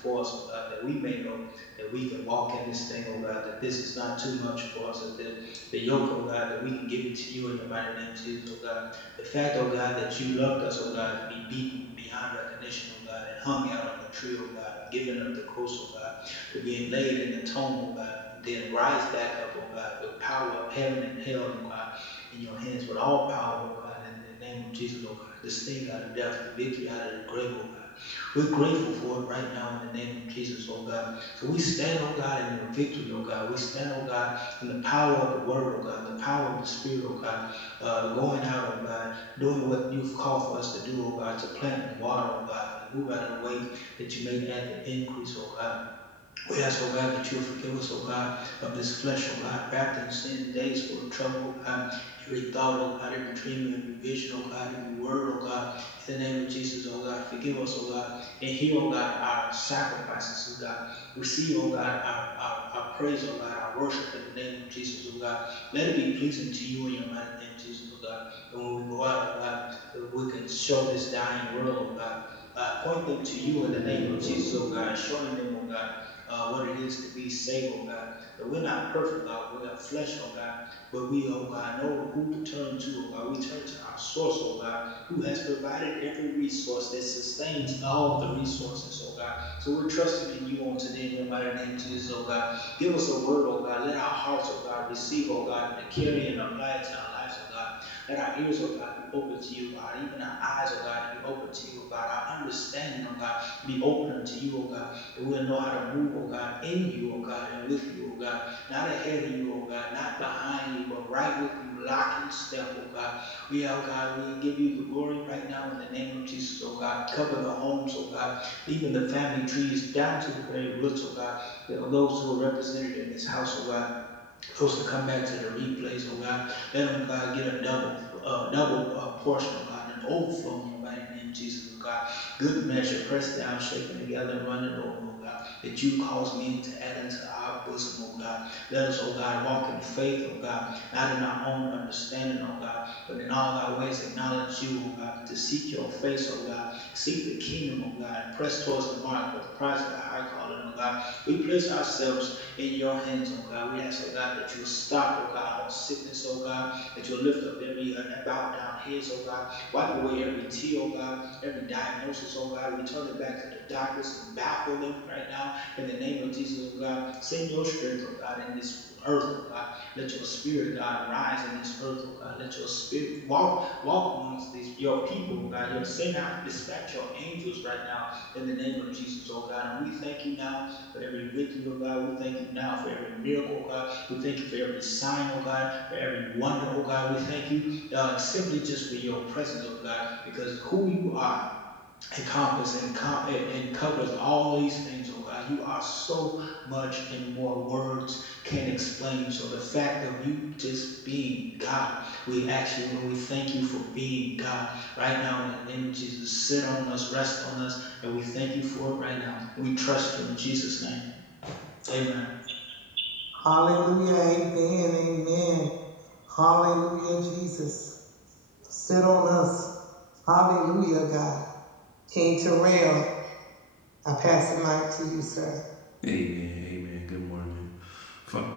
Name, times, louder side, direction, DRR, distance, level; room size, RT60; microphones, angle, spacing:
voice 1, 0.0-45.8 46.5-123.9 124.5-191.4 192.1-211.0 211.4-211.5 211.8-212.3, left 1 dB, 35° left, -4 dB, 0.6 m, -31 dB
voice 2, 213.3-215.7 216.3-217.9 218.7-219.8 220.3-221.4 222.1-223.3 224.0-225.6, right 1 dB, 65° right, 1 dB, 0.5 m, -24 dB
voice 3, 226.0-228.4, left 2 dB, 85° left, 0 dB, 0.5 m, -34 dB
3.2 x 2.6 x 2.6 m, 1.3 s
head